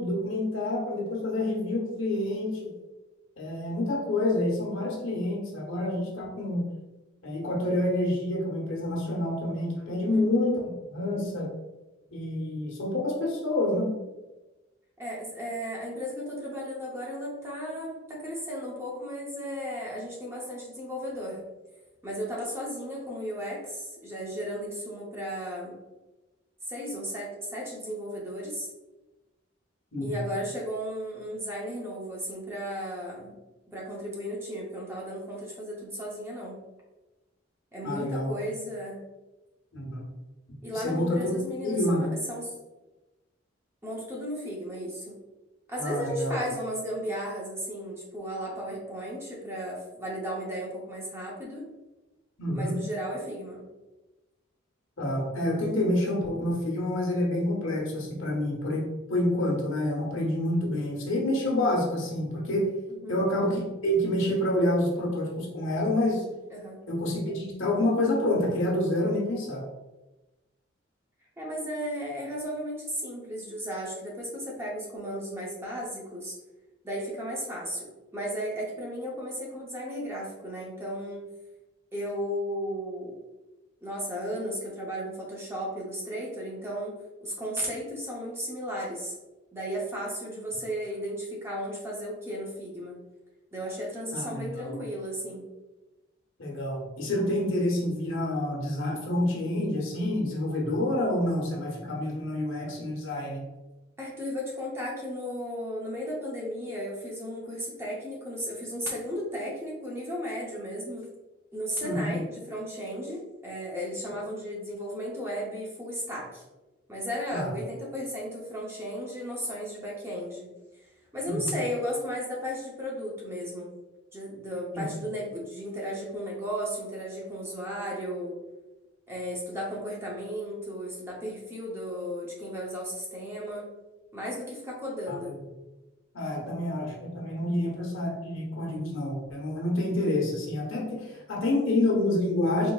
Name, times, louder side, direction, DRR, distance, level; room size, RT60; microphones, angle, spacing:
voice 1, 0.0-2.6 3.4-6.6 7.2-10.6 10.9-11.5 12.1-13.9 29.9-30.1 37.8-38.3 39.7-40.0 40.7-41.3 41.6-42.0 45.8-46.4 52.4-52.8 55.0-58.8 59.1-62.6 63.1-66.2 66.9-69.6 94.1-94.8 96.4-103.4 111.8-112.1 117.3-117.5 121.3-121.6 124.7-124.8 135.1-135.4 136.1-142.7, left 1 dB, 80° left, -2 dB, 1.1 m, -28 dB
voice 2, 9.9-10.2 15.0-21.4 22.0-25.7 26.6-28.7 30.0-33.4 33.7-36.6 37.7-39.0 40.6-42.5 43.8-45.1 45.7-51.7 52.5-53.7 62.9-63.2 66.5-66.8 71.4-76.4 76.8-81.2 81.9-83.2 83.8-86.9 87.2-89.1 89.5-93.0 93.5-95.4 104.0-111.1 111.5-116.4 116.9-120.5 121.1-123.7 124.1-128.4 129.1-133.7 134.1-135.4 137.4-137.6, equal, 10° right, -4 dB, 0.7 m, -35 dB
3.8 x 3.3 x 2.3 m, 1.1 s
head